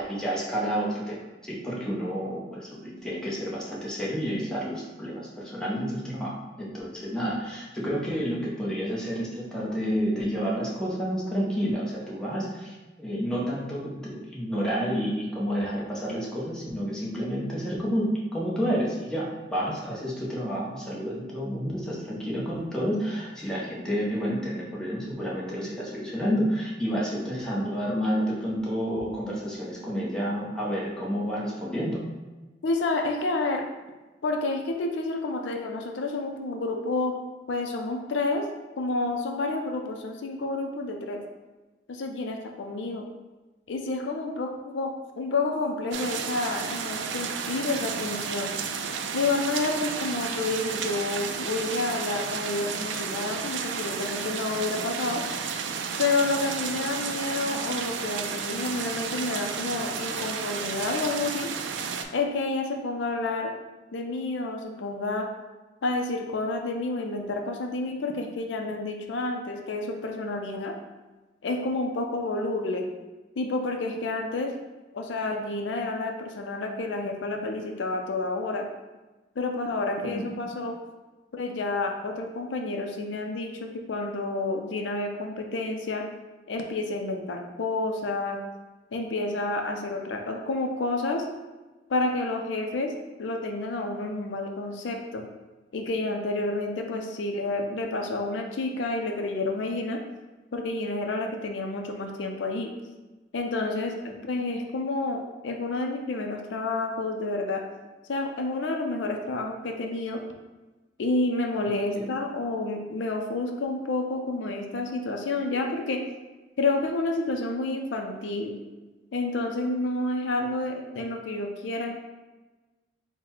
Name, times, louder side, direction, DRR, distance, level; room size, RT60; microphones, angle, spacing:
voice 1, 0.0-32.0 80.0-80.3 111.6-112.1, equal, 5° left, -6 dB, 0.7 m, -30 dB
voice 2, 32.6-33.6 34.2-37.2 37.5-38.4 38.8-41.2 41.9-43.1 43.7-48.5 49.1-55.2 56.0-61.5 62.1-63.5 63.9-65.3 65.8-70.7 71.4-72.9 73.4-74.5 74.9-78.7 79.4-80.8 81.3-86.0 86.5-88.4 88.9-91.3 91.9-92.9 93.2-95.2 95.7-100.0 100.5-102.7 103.3-107.6 108.1-110.2 111.0-116.0 116.6-118.5 119.1-122.0, left 2 dB, 80° left, 3 dB, 0.4 m, -29 dB
sound 1, 45.9-62.0, right 6 dB, 85° right, 0.3 m, -32 dB
3.8 x 2.1 x 4.4 m, 1.2 s
head